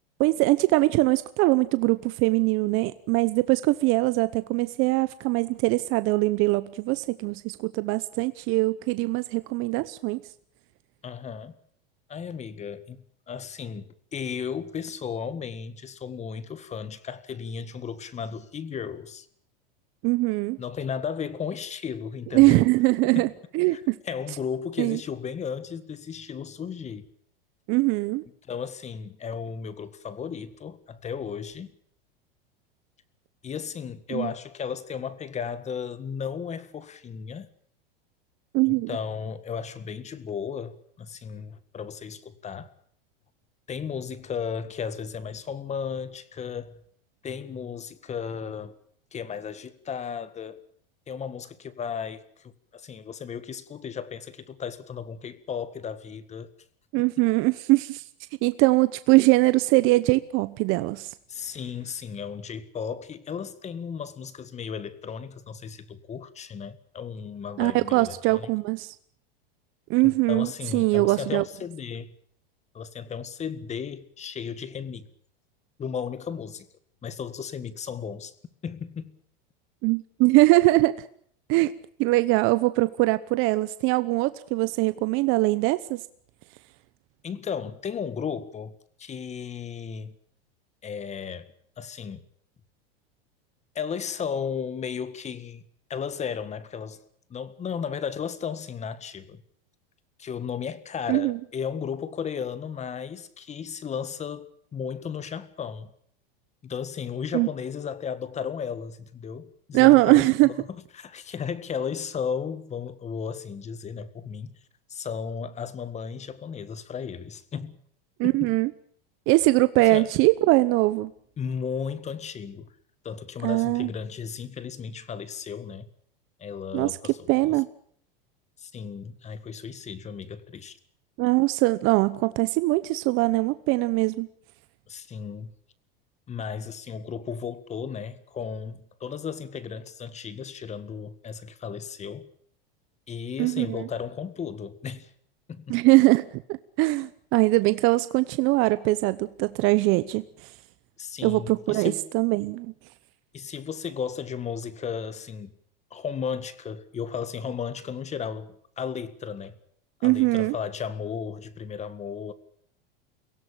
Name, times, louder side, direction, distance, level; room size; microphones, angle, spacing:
voice 1, 0.2-10.2 20.0-20.6 22.3-23.3 23.5-24.0 24.8-25.0 27.7-28.2 34.1-34.3 38.5-38.9 56.9-58.0 58.4-61.1 67.6-68.9 69.9-70.5 70.7-71.4 79.8-80.9 81.5-81.7 82.0-86.0 101.1-101.4 107.3-107.5 109.7-110.5 118.2-118.7 119.3-121.1 123.4-123.9 126.7-127.0 127.3-127.7 131.2-134.3 143.4-143.9 145.7-150.2 151.2-152.7 160.0-160.5, right 21 dB, 45° right, 0.9 m, -22 dB
voice 2, 11.0-11.6 12.1-19.3 20.6-22.7 23.1-23.3 23.7-27.1 28.5-31.7 33.4-37.5 38.7-42.7 43.7-46.8 47.2-48.7 49.1-50.6 51.1-56.5 61.3-68.5 70.0-72.1 72.7-75.1 75.8-76.7 77.0-78.3 78.6-79.2 87.2-90.1 90.8-91.5 91.8-92.2 93.8-95.7 95.9-97.0 97.3-99.4 100.2-105.9 106.6-110.5 110.9-114.6 114.9-117.8 118.2-118.6 119.9-120.1 121.4-122.7 123.0-125.9 126.4-127.5 128.6-130.8 134.9-135.5 136.3-142.3 143.1-145.1 145.5-145.8 151.0-152.1 153.3-155.5 155.9-159.6 160.0-162.3, left 7 dB, 25° left, 1.7 m, -35 dB
23.5 x 17.0 x 8.9 m
supercardioid pair, 125°, 29 cm